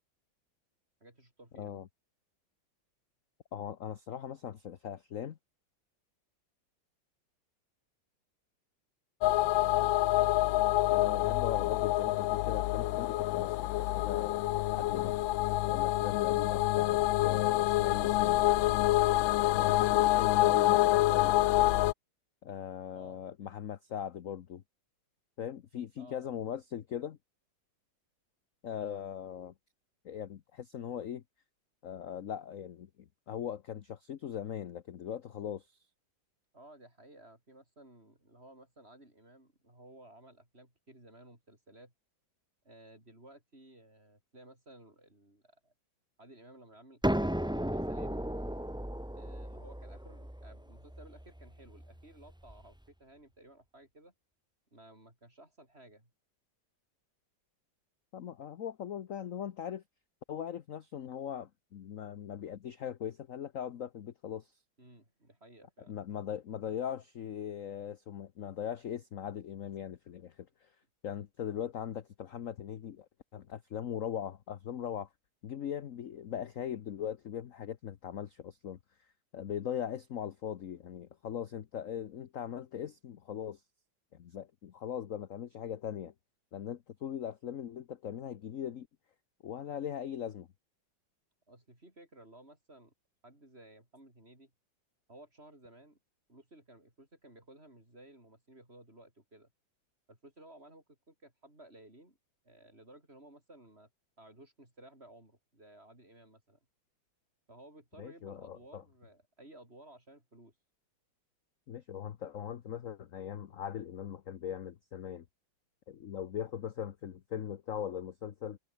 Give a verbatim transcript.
حاجات الشطار فيها. اه. اه انا الصراحه مثلا في, في افلام يعني انا بحب برضه زي ما انت قلت كده افلام الكوميدي كنت مصري كده لحد ما الافلام القديمه بتاعت آه، اسماعيل ياسين. آه، حلمي قوي مثلا. اه آه، محمد سعد برضو. فاهم في في اه كذا ممثل كده. آه يعني تحس ان هو ايه. آه لا يعني هو كان شخصيته زمان لكن دلوقتي خلاص. اه دي حقيقة. في مثلا اللي هو مثلا عادل إمام، هو عمل أفلام كتير زمان ومسلسلات. آه دلوقتي آه تلاقي مثلا ال- عادل إمام لما يعمل أفلام أو مسلسلات، آه اللي هو كان آخر آه المسلسل الأخير كان حلو، الأخير اللي هو بتاع عفريتة هانم تقريبا أو حاجة كده، ما ما كانش أحسن حاجة. فما- هو خلاص بقى اللي هو انت عارف. هو عارف نفسه ان هو ما, ما بيأديش حاجه كويسه فقال لك اقعد بقى في البيت خلاص. امم دي حقيقة فعلا. ما ما ضي- ما ضيعش سم- ما ضيعش اسم عادل امام يعني في الاخر. يعني انت دلوقتي عندك انت محمد هنيدي كان افلامه روعه افلام روعه. جه بيعمل بي- بقى خايب دلوقتي بيعمل حاجات ما تتعملش اصلا. بيضيع اسمه على الفاضي يعني خلاص انت انت عملت اسم خلاص. يعني بقى خلاص بقى ما تعملش حاجه تانية. لان انت طول الافلام اللي انت بتعملها الجديده دي ولا ليها اي لازمه. أصل في فكرة اللي هو مثلا حد زي محمد هنيدي، هو اتشهر زمان، الفلوس اللي كان الفلوس اللي كان بياخدها مش زي الممثلين بياخدوها دلوقتي وكده. فالفلوس اللي هو عملها ممكن تكون كانت حبة قليلين، آه، لدرجة إن هما مثلا ما قعدوش مستريح بقى عمره زي عادل إمام مثلا. فهو بيضطر ماشي يقبل بقى أدوار، طب. آه، أي أدوار عشان الفلوس. ماشي هو انت هو انت مثلا ايام عادل امام ما كان بيعمل زمان لو بياخد مثلا في الفيلم بتاعه ولا المسلسل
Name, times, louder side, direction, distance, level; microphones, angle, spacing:
voice 1, 1.0-1.8 19.5-19.8 22.9-23.3 26.0-26.3 36.5-41.9 42.6-45.7 46.2-48.2 49.1-54.1 54.7-56.1 64.8-66.0 91.5-92.9 93.2-94.5 95.1-96.0 96.3-99.5 100.1-102.2 102.4-103.9 104.2-106.6 107.5-110.5, right 1 dB, 30° right, 7.0 m, -56 dB
voice 2, 1.6-1.9 3.5-5.4 10.9-14.4 14.7-15.2 15.7-18.4 19.5-21.5 22.4-24.6 25.4-27.2 28.6-29.5 30.0-31.2 31.8-35.8 58.1-59.8 60.3-64.5 65.9-70.7 71.0-73.1 73.3-75.1 75.4-78.8 79.3-83.6 84.1-86.1 86.5-88.9 89.4-90.5 108.0-108.8 111.7-115.2 115.9-118.6, left 9 dB, 50° left, 1.1 m, -40 dB
sound 1, 9.2-21.9, left 17 dB, 80° left, 1.4 m, -27 dB
sound 2, 47.0-52.6, equal, 5° right, 0.9 m, -35 dB
omnidirectional pair, 2.1 m